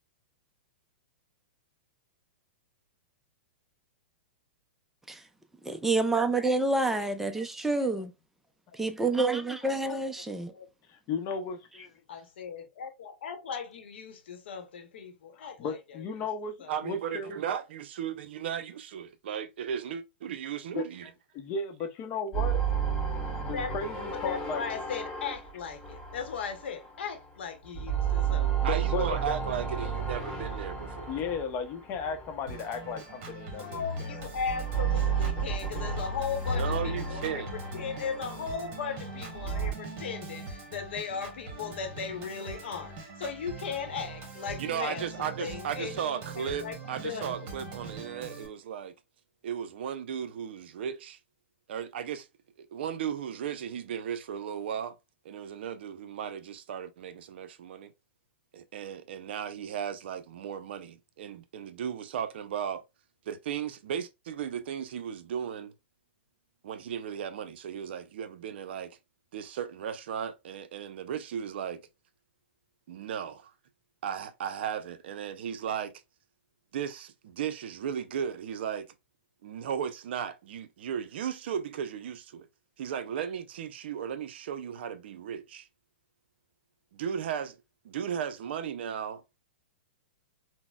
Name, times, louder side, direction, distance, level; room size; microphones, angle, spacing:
voice 1, 5.6-8.1 8.8-10.5, right 2 dB, 5° right, 0.4 m, -28 dB
voice 2, 6.7-7.1 7.7-8.0 9.9-10.0 10.5-10.7 12.1-16.0 16.6-16.7 23.5-23.7 24.1-28.5 33.6-46.1 46.4-47.3, left 6 dB, 70° left, 0.8 m, -37 dB
voice 3, 10.9-12.0 15.3-17.4 20.7-20.8 21.3-22.6 23.4-24.6 28.6-29.3 31.1-34.2, left 5 dB, 35° left, 0.6 m, -35 dB
voice 4, 16.7-21.1 28.6-31.2 36.5-37.5 44.6-48.9 49.4-51.2 51.7-52.3 52.6-55.0 55.2-57.9 58.5-62.8 63.3-65.7 66.6-69.0 69.3-71.8 72.9-73.5 74.0-75.9 76.7-78.9 79.4-82.5 82.8-85.7 86.9-87.6 87.8-89.4, right 8 dB, 65° right, 0.5 m, -35 dB
sound 1, 22.3-27.3 27.6-33.0 33.7-39.7, right 6 dB, 10° left, 1.2 m, -32 dB
Organ, 32.5-48.5, right 3 dB, 40° right, 1.2 m, -43 dB
3.9 x 2.0 x 2.2 m
hypercardioid pair, 125°, 6 cm